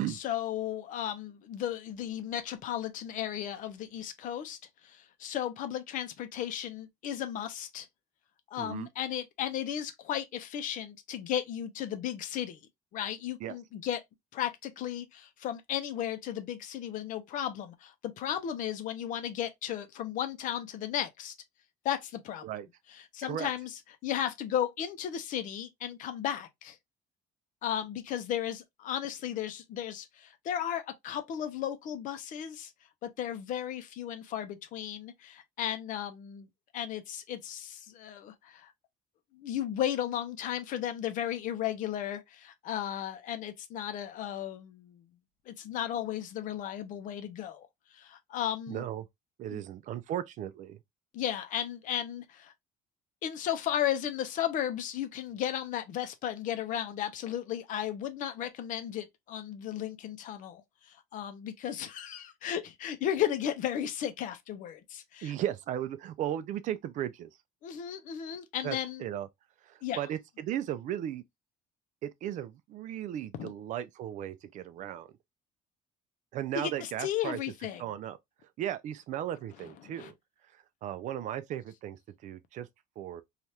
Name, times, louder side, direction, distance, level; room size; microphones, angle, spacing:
voice 1, 0.0-4.6 4.8-7.9 8.5-12.6 12.9-14.0 14.3-21.3 21.8-22.5 22.9-26.8 27.6-32.7 33.0-36.5 36.7-38.7 39.3-45.0 45.5-47.7 47.9-48.8 49.5-49.6 51.1-52.5 53.2-65.3 67.6-69.0 69.8-70.0 73.4-73.5 76.5-77.8 79.8-80.1, left 10 dB, 55° left, 0.6 m, -35 dB
voice 2, 8.6-8.9 13.4-13.6 22.4-22.7 23.2-23.5 48.7-49.1 49.4-50.8 65.2-67.3 68.6-69.3 69.6-71.2 72.0-75.1 76.3-77.4 77.8-78.2 78.6-80.1 80.5-82.7 83.0-83.2, right 11 dB, 50° right, 0.4 m, -36 dB
3.2 x 2.4 x 2.6 m
cardioid pair, 160°, 16 cm